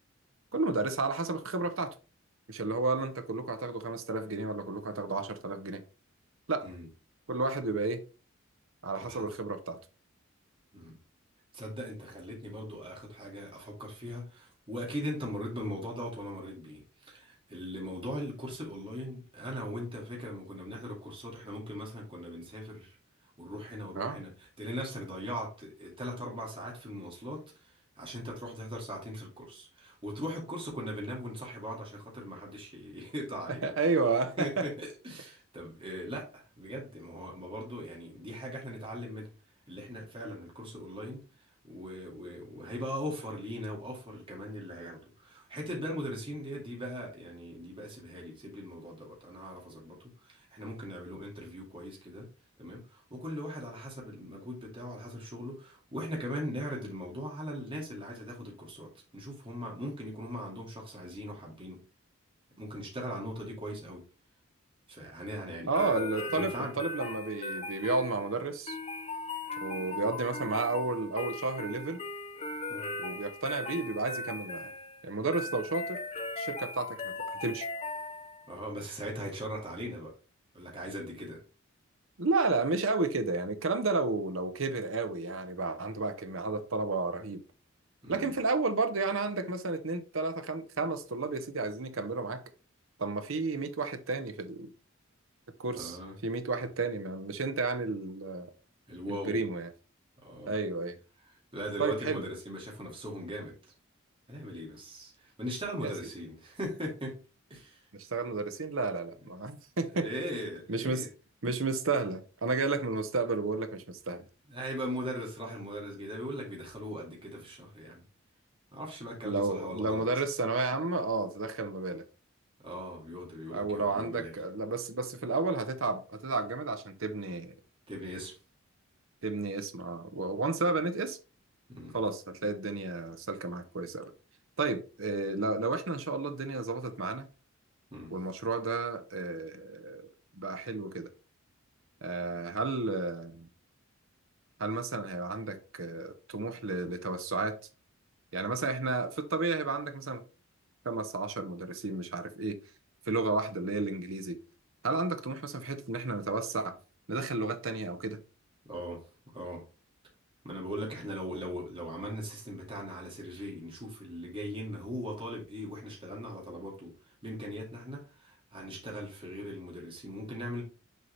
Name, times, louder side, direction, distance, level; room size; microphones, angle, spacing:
voice 1, 0.5-1.9 2.5-5.8 6.5-6.7 7.3-8.0 8.8-9.8 24.0-24.2 33.5-34.7 65.7-68.8 69.6-72.0 73.0-74.7 75.0-76.0 76.4-77.7 82.2-87.4 88.1-92.4 93.0-94.7 95.6-98.5 99.1-99.7 100.5-101.0 101.8-102.2 105.8-105.9 107.9-110.1 110.7-111.1 111.4-114.3 119.2-122.0 123.5-127.5 129.2-131.2 131.9-134.1 134.6-137.3 138.1-140.1 140.4-141.1 142.0-143.5 144.6-147.6 148.3-150.2 150.8-152.6 153.1-154.4 154.8-156.8 157.1-158.2, right 3 dB, 75° right, 0.9 m, -32 dB
voice 2, 11.5-23.0 23.4-33.7 34.4-39.3 39.7-41.2 41.6-52.3 52.6-61.8 62.6-64.0 64.9-65.9 66.4-66.7 72.7-72.9 78.5-80.1 80.5-81.4 88.0-88.3 95.8-96.2 98.9-99.4 100.2-100.5 101.5-103.5 104.3-107.2 107.5-107.8 109.9-111.1 114.5-118.0 118.7-120.0 122.6-124.3 127.9-128.4 131.7-132.0 137.9-138.1 158.7-159.0 159.3-159.6 160.4-166.9 167.2-170.6, equal, 25° right, 2.4 m, -40 dB
sound 1, 65.7-78.5, left 2 dB, 30° left, 0.8 m, -39 dB
6.8 x 4.6 x 3.3 m
head